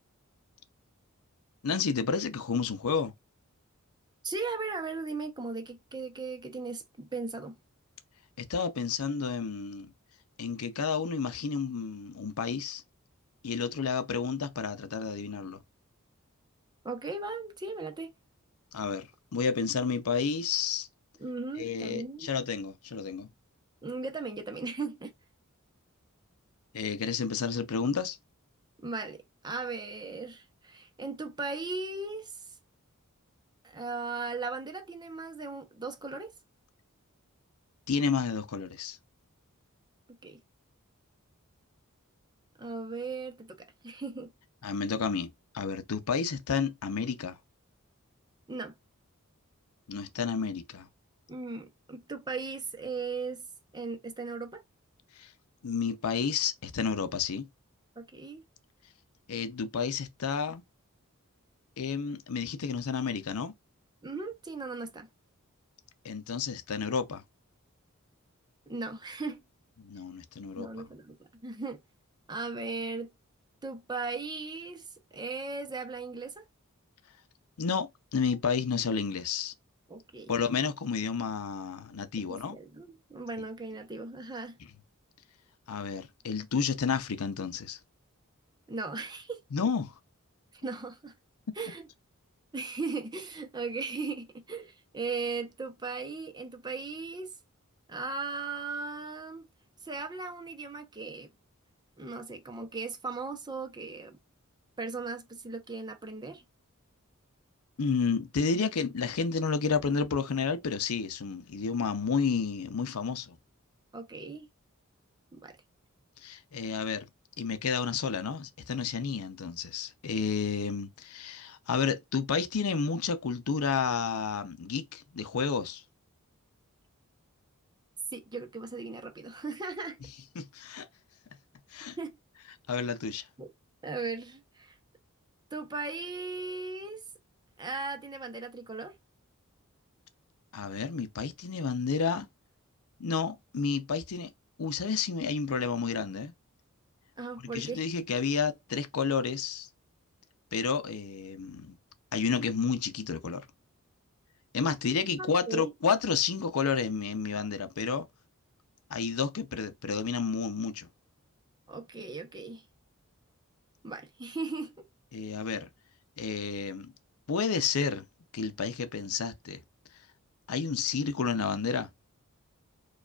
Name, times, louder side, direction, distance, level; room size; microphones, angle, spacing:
voice 1, 1.6-3.1 8.4-9.9 10.4-12.8 13.4-15.6 18.7-20.9 21.6-23.3 26.7-28.2 37.9-39.0 44.6-47.4 49.9-50.9 55.2-55.3 55.6-57.5 59.3-60.6 61.8-63.5 66.0-67.2 69.8-70.7 77.6-79.5 80.3-82.6 85.7-87.8 89.5-89.9 107.8-113.4 116.2-117.1 117.4-125.8 130.4-130.9 131.7-132.0 132.7-133.2 140.5-142.3 143.0-144.3 144.6-146.3 147.4-149.7 150.5-151.8 152.1-153.5 154.5-158.1 158.9-160.9 165.1-165.7 166.2-166.9 167.3-168.0 168.3-169.6 170.5-171.9, left 5 dB, 90° left, 0.6 m, -31 dB
voice 2, 4.2-7.6 16.8-18.1 21.2-22.3 23.8-25.1 28.8-32.4 33.6-36.3 40.1-40.4 42.6-44.3 48.5-48.7 51.3-53.4 53.7-54.6 58.0-58.4 64.0-65.1 68.7-69.4 70.6-71.8 72.3-73.1 73.6-74.8 75.1-76.5 79.9-80.3 82.2-84.6 88.7-89.4 90.5-91.1 91.6-91.8 92.5-97.3 97.9-99.4 99.8-101.3 102.0-104.2 104.8-106.4 113.9-114.5 115.3-115.6 128.1-130.0 132.0-132.2 133.4-133.5 133.8-134.8 135.5-137.0 137.6-138.9 147.2-147.8 155.2-155.7 161.7-162.6 163.8-164.7, right 3 dB, 20° right, 0.7 m, -37 dB
4.7 x 2.4 x 2.2 m
head